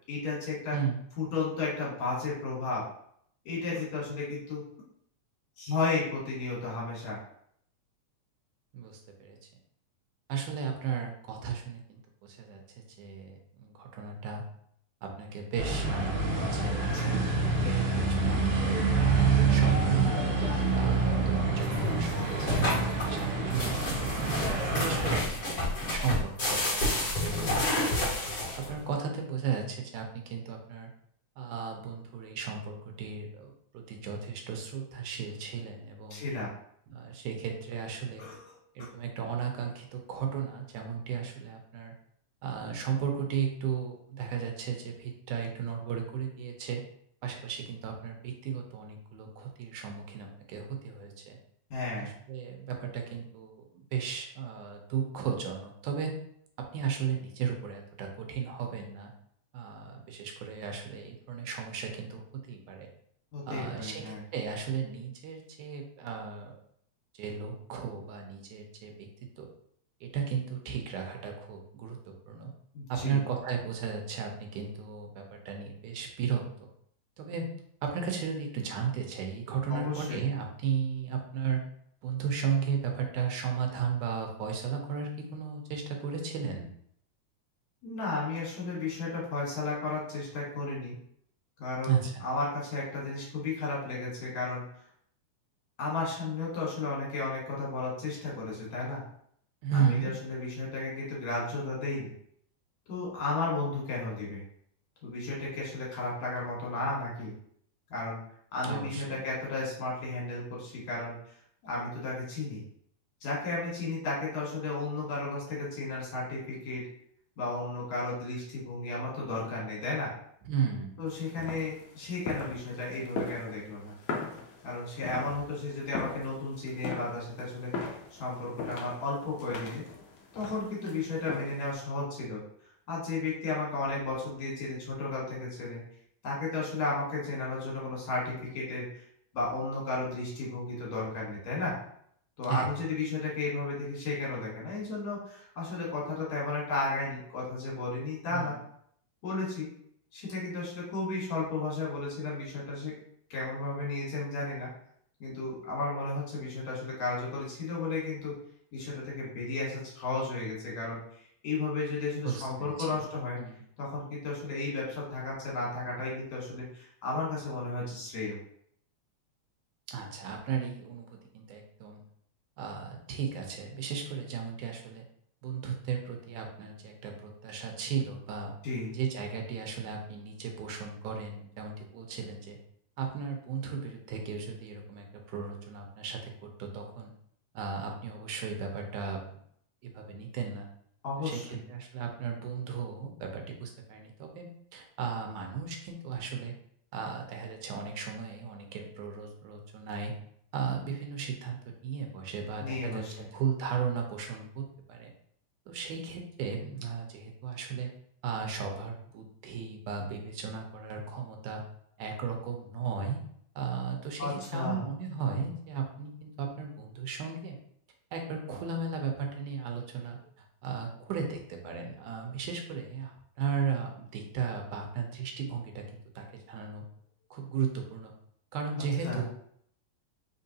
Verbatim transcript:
এটা যে একটা হুম। ফুটন্ত একটা বাজে প্রভাব, এইটা কিন্তু আসলে কিন্তু হয় প্রতিনিয়ত হামেশা। বুঝতে পেরেছি। আসলে আপনার কথা শুনে কিন্তু বোঝা যাচ্ছে যে উম ঘটনাটা আপনাকে বেশ মানে হচ্ছে বেশ কিছুটা সম্ভাবনার আ দেওয়ার জন্য আসলে আপনাকে সাহায্য বেশ কয়েকটি সম্ভব হবে। তো আপনার কথাতে বোঝা যাচ্ছে যে আপনি কিন্তু আপনার আ বন্ধুর এই সম্পর্কটির অ প্রতি যথেষ্ট শ্রদ্ধাশীল ছিলেন এবং ছিলাম। আ সেক্ষেত্রে আসলে এরকম একটা অনাকাঙ্ক্ষিত ঘটনা যেমনটি আসলে আপনার আ সম্পর্কটি একটু দেখা যাচ্ছে যে ভিতটা একটু নড়বড়ে করে দিয়েছে। পাশাপাশি কিন্তু আপনার ব্যক্তিগত অনেকগুলো ক্ষতির সম্মুখীন আপনাকে হতে হয়েছে। হ্যাঁ, আসলে ব্যাপারটা কিন্তু বেশ আ দুঃখজনক। তবে আপনি আসলে নিজের উপরে এতটা কঠিন হবেন না। আ বিশেষ করে আসলে এই ধরনের সমস্যা কিন্তু হতেই পারে। আ হতেই পারে। হ্যাঁ, সেক্ষেত্রে আসলে নিজের যে আ যে লক্ষ্য বা নিজের যে ব্যক্তিত্ব, এটা কিন্তু ঠিক রাখাটা খুব গুরুত্বপূর্ণ। জি। আপনার কথায় বোঝা যাচ্ছে আপনি কিন্তু ব্যাপারটা নিয়ে বেশ বিরক্ত। তবে আপনার কাছে যদি একটু জানতে চাই, এই ঘটনার পরে অবশ্যই। আপনি আপনার বন্ধুর সঙ্গে ব্যাপারটা সমাধান বা ফয়সালা করার কি কোনো চেষ্টা করেছিলেন? না, আমি আসলে বিষয়টা ফয়সালা করার চেষ্টা করিনি। কারণ আচ্ছা। আমার কাছে একটা জিনিস খুবই খারাপ লেগেছে। কারণ আমার সামনেও তো আসলে অনেকে অনেক কথা বলার চেষ্টা করেছে, তাই না? আমি হুম, যে আসলে বিষয়টাকে কিন্তু গ্রাহ্যতা দেইনি। তো আমার বন্ধু কেন দিবে? তো বিষয়টা কি আসলে খারাপ লাগার মতো না নাকি? কারণ আমি অবশ্যই। বিষয়টাকে এতটা স্মার্টলি হ্যান্ডেল করছি কারণ আমি তো তাকে চিনি। যাকে আমি চিনি তাকে তো আসলে অন্য কারো কাছ থেকে চেনার সার্টিফিকেট বা অন্য কারো দৃষ্টিভঙ্গি আমার তো দরকার নেই, তাই না? হুম, তো সেখানে সে কেন বিষয়টা এইভাবে কেন দেখলো না? কারণ সে এমন হতো সে যদি আমাকে নতুন চিনে বা তার সাথে আসলে সম্পর্কটা আমার অল্প কয়েকদিনের, তখন কিন্তু বিষয়টা মেনে নেওয়া সহজ ছিল। আর যে ব্যক্তি আমাকে অনেক বছর দিয়ে চেনে, ছোটকাল থেকে চেনে, তাকে তো আসলে আমাকে চেনানোর জন্য কোনো সার্টিফিকেটের বা অন্য কারো দৃষ্টিভঙ্গি তো দরকার নেই, তাই না? তো আমি একদম। যদি বিষয়টাকে এভাবে দেখি সে কেন দেখে না? এইজন্য আসলে কথাটা তেমন একটা আগায়নি। কথা যে বলিনি তা হুম, না। বলেছি। সেটা কিন্তু আসলে খুবই স্বল্প ভাষায় বলেছিলাম। বিষয়টা সে কেমনভাবে নিয়েছে আমি জানি না। কিন্তু আমার মনে হচ্ছে বিষয়টা আসলে কার্যকরী ছিল বলেই কিন্তু বিষয়টা থেকে বেরিয়ে আসা সহজ হয়ে গেছে। কারণ এইভাবে যদি আসলে বুঝতে সম্পর্ক পেরেছি। নষ্ট হয়, হুম। তখন কিন্তু আসলে এই ব্যবসা থাকার চেয়ে না থাকাটাই কিন্তু আসলে আমার কাছে মনে হয় যে শ্রেয়। আচ্ছা, আপনার এই অনুভূতি কিন্তু একদম আ ঠিক আছে। বিশেষ করে যেমনটি আসলে বন্ধুত্বের প্রতি আপনার যে একটা প্রত্যাশা ছিল বা জি, যে জায়গাটি আসলে আপনি নিজে পোষণ করেন, যেমনটি বলছিলেন যে আপনার বন্ধুর বিরুদ্ধে কেউ যদি এরকম একটা প্ররোচনা আপনার সাথে করত, তখন আ আপনি অবশ্যই ব্যাপারটা এভাবে নিতেন না। তো অবশ্যই। সেক্ষেত্রে আসলে আপনার বন্ধুও ব্যাপারটি বুঝতে পারেনি। তবে আ মানুষ কিন্তু আসলে আ দেখা যাচ্ছে অনেক সময়ে অনেকের প্ররোচনায় আ বিভিন্ন সিদ্ধান্ত নিয়ে বসে বা নিয়ে দেখা যাচ্ছে বসে। ভুল ধারণা পোষণ করতে পারে। তো সেই ক্ষেত্রে আ যেহেতু আসলে আ সবার বুদ্ধি বা বিবেচনা করার ক্ষমতা একরকম নয়, আ তো সেক্ষেত্রে আচ্ছা, আমার মনে হয় যে আপনি কিন্তু আপনার বন্ধুর সঙ্গে একবার খোলামেলা ব্যাপারটা নিয়ে আলোচনা আ করে দেখতে পারেন। আ বিশেষ করে আপনার আ দিকটা বা আপনার দৃষ্টিভঙ্গিটা কিন্তু তাকে জানানো খুব গুরুত্বপূর্ণ। কারণ আচ্ছা। যেহেতু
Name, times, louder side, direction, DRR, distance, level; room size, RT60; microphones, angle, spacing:
voice 1, 0.1-0.8 1.2-2.8 3.5-4.6 5.6-7.2 16.9-17.3 27.3-27.7 36.1-36.5 38.2-38.4 38.8-38.9 51.7-52.1 63.3-64.2 72.7-73.2 79.7-80.2 87.8-91.0 91.6-94.6 95.8-99.0 99.7-102.1 102.9-104.4 105.0-107.3 107.9-108.2 108.5-111.2 111.6-112.6 113.2-116.8 117.4-120.1 121.0-123.9 124.6-127.9 128.2-129.8 130.3-132.4 132.9-135.8 136.2-139.0 139.3-141.8 142.4-148.6 149.2-149.7 150.1-152.9 153.3-154.7 155.2-158.4 158.7-161.0 161.4-163.4 163.8-168.4 178.6-178.9 191.0-191.6 202.6-203.3 214.2-214.8 229.0-229.2, left 3 dB, 65° left, -4 dB, 2.6 m, -34 dB
voice 2, 8.7-9.5 10.3-14.4 15.0-17.1 17.6-20.2 20.7-23.9 24.4-28.1 28.6-30.9 31.4-36.3 36.9-38.2 38.8-41.9 42.4-46.8 47.2-51.4 52.0-53.5 53.9-56.2 56.6-59.1 59.5-62.9 63.5-66.5 67.2-69.1 69.4-69.5 70.0-72.5 72.9-76.7 77.2-77.5 77.8-81.6 82.0-86.7 91.8-92.3 99.6-100.1 108.6-109.2 120.4-121.0 142.5-142.7 148.3-148.6 162.2-163.1 163.4-163.6 169.9-172.0 172.6-175.0 175.4-178.5 178.9-182.6 183.0-187.1 187.5-189.2 189.8-190.7 191.2-196.5 196.9-200.1 200.5-205.1 205.7-207.9 208.2-211.6 212.0-213.2 213.6-217.6 218.1-220.2 220.6-225.8 226.2-226.8 227.3-228.1 228.5-229.3, right 6 dB, 85° right, 2 dB, 2.3 m, -35 dB
Street City Traffic Busy London, 15.6-25.2, right 4 dB, 60° right, 1.8 m, -27 dB
sound 1, 21.6-28.9, left 1 dB, 35° left, 1.8 m, -30 dB
sound 2, 121.1-131.7, left 4 dB, 80° left, 1.3 m, -40 dB
5.0 x 3.6 x 2.8 m, 0.66 s
omnidirectional pair, 3.5 m